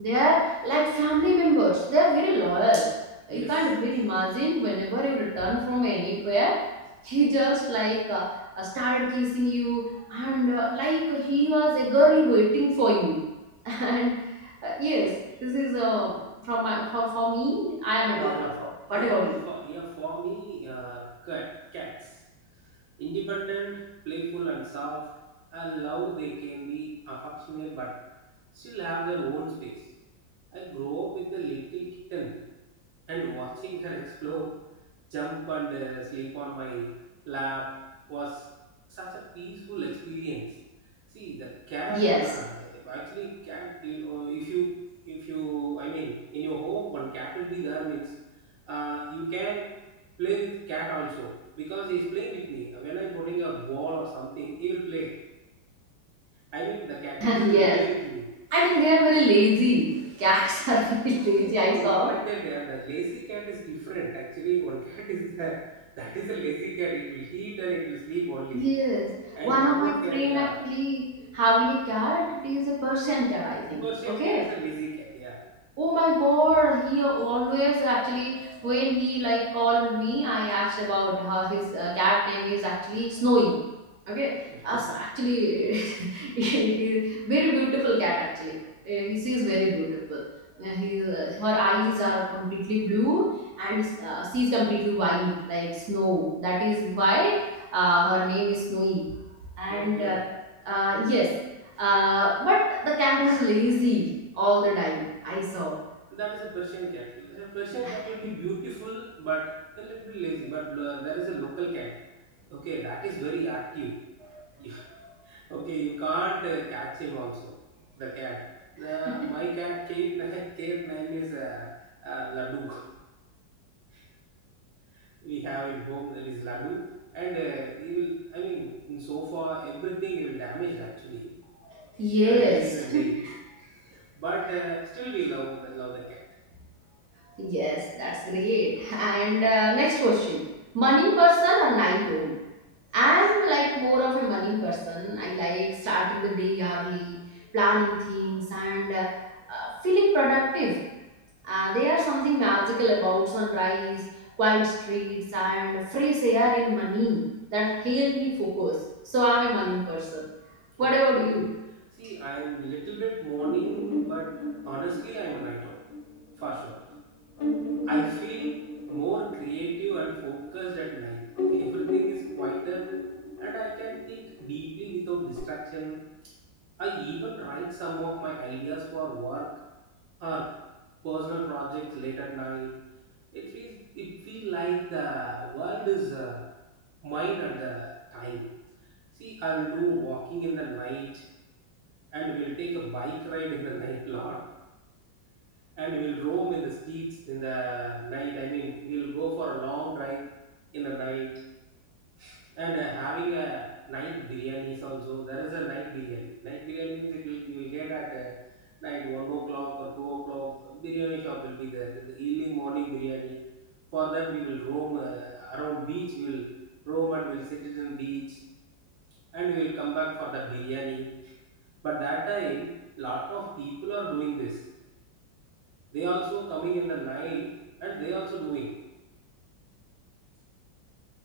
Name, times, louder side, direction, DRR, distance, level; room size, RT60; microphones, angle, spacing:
voice 1, 0.0-2.9 3.3-6.6 7.0-8.3 8.5-13.2 13.6-15.1 15.4-18.5 18.9-19.4 41.9-42.2 57.2-57.8 58.5-62.1 68.5-73.8 74.2-74.4 75.8-83.5 84.1-84.3 84.6-88.6 88.8-90.2 90.6-93.2 93.6-97.4 97.7-99.0 99.6-100.2 100.7-101.3 101.8-105.8 107.8-107.9 118.8-119.1 131.7-132.6 132.9-133.3 137.4-140.4 140.7-142.4 142.9-147.2 147.5-150.8 151.4-154.0 154.4-157.2 157.5-158.8 159.0-160.2 160.8-161.4, equal, 65° right, -3 dB, 1.0 m, -24 dB
voice 2, 18.2-18.6 18.9-21.9 23.0-25.1 25.5-27.9 28.5-29.8 30.5-32.4 33.1-34.5 35.1-36.9 37.3-37.7 38.1-38.5 38.9-40.5 41.1-44.7 45.0-48.1 48.7-49.7 50.2-55.1 56.5-58.3 61.4-65.6 66.0-68.6 69.4-70.7 73.8-75.4 84.5-85.0 99.7-100.2 106.1-111.9 112.5-113.9 114.6-114.9 115.3-117.5 118.0-118.4 118.8-121.7 122.0-122.9 123.9-124.0 125.2-126.9 127.1-131.3 132.2-133.2 134.2-136.2 160.8-161.4 162.0-164.3 164.6-165.8 166.4-166.8 167.9-168.5 168.9-171.2 171.5-172.9 173.4-176.0 176.8-179.5 180.2-180.5 181.0-182.7 183.3-186.5 187.0-188.4 189.2-191.2 192.1-194.4 195.8-200.3 200.7-201.4 202.2-208.3 208.8-213.4 213.9-216.5 216.9-218.4 219.3-221.1 221.8-224.6 225.9-227.5 227.8-228.7, right 5 dB, 80° right, -3 dB, 1.3 m, -33 dB
sound 1, 163.4-166.5 166.9-167.0 167.4-171.0 171.3-175.4, left 1 dB, 85° left, 1.5 m, -32 dB
3.0 x 2.5 x 3.1 m, 1.0 s
omnidirectional pair, 2.0 m